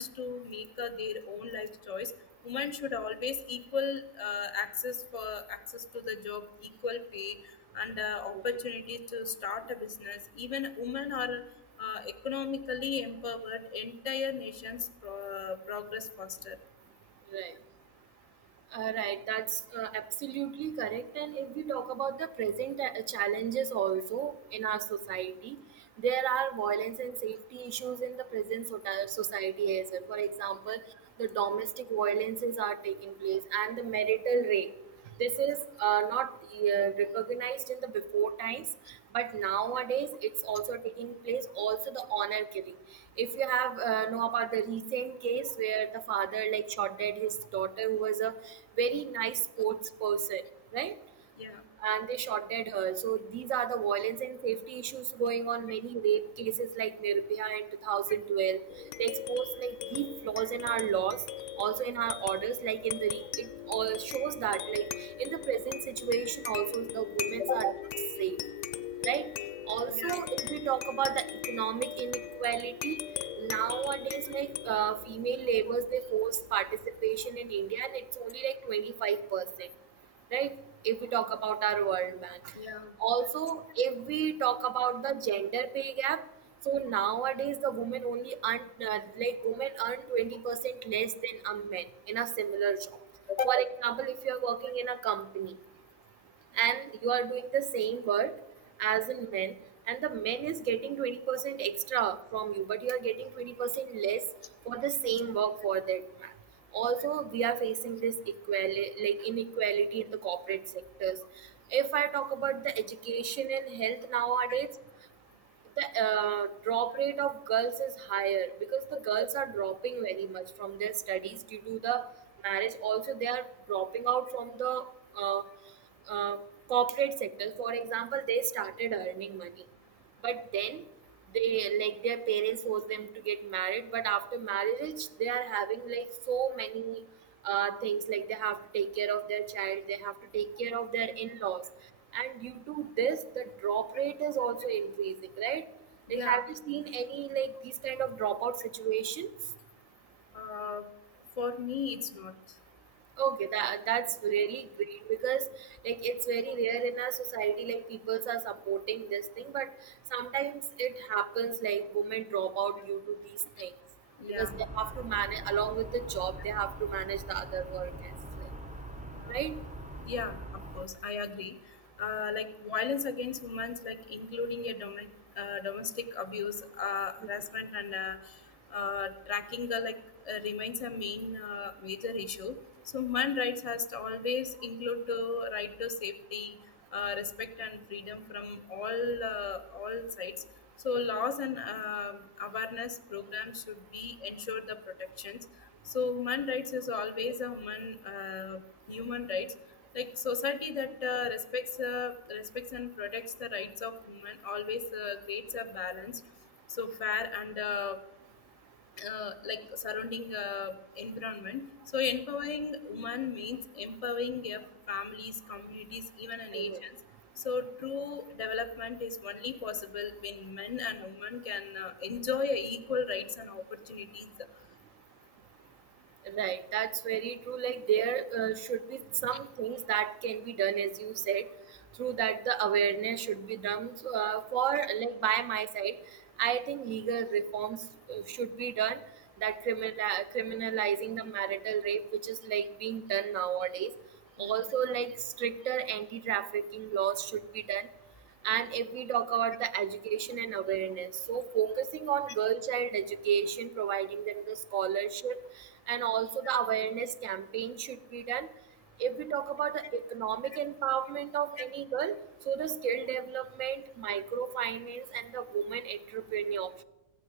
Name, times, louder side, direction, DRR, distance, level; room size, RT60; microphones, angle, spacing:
voice 1, 0.0-2.1 2.4-6.4 6.8-7.4 7.7-11.4 11.8-16.6 51.4-51.6 67.5-67.6 69.9-70.2 82.5-82.9 93.3-93.5 114.5-114.6 146.1-146.4 150.3-150.9 151.4-152.3 164.2-164.6 169.1-169.4 170.1-170.4 170.7-171.5 172.0-175.1 175.4-178.2 178.7-180.0 180.3-182.5 182.9-186.5 186.9-190.4 190.8-194.8 195.2-195.4 195.9-199.5 199.9-206.1 206.8-208.0 209.0-211.7 211.9-216.9 217.4-224.3 234.7-234.9 244.4-244.6, left 5 dB, 35° left, 12 dB, 0.6 m, -35 dB
voice 2, 18.7-25.6 26.0-30.8 31.2-34.7 35.2-42.8 43.2-50.4 50.7-51.0 51.8-58.6 59.0-61.2 61.6-67.7 68.2-68.4 69.0-69.3 69.7-73.0 73.4-79.7 80.3-80.5 80.8-82.5 83.0-86.2 86.7-92.9 93.4-95.6 96.5-98.3 98.8-99.5 99.9-104.2 104.7-106.3 106.7-110.6 111.0-111.2 111.7-114.7 115.8-122.1 122.4-125.5 126.1-126.4 126.7-129.5 130.2-130.8 131.3-137.0 137.4-141.6 142.1-145.6 146.1-149.3 153.2-159.7 160.1-163.7 164.3-168.1 168.4-168.5 169.3-169.6 216.5-216.8 226.2-231.5 232.0-236.0 236.4-237.8 238.1-239.0 239.4-243.9 244.4-247.9 248.4-258.5 259.0-262.2 262.5-266.7, right 9 dB, 70° right, 15 dB, 1.0 m, -32 dB
sound 1, 58.7-77.6, left 11 dB, 65° left, 0.9 m, -40 dB
sound 2, 164.4-170.9, right 1 dB, 10° right, 0.4 m, -43 dB
15.0 x 6.3 x 9.3 m, 1.0 s
omnidirectional pair, 1.4 m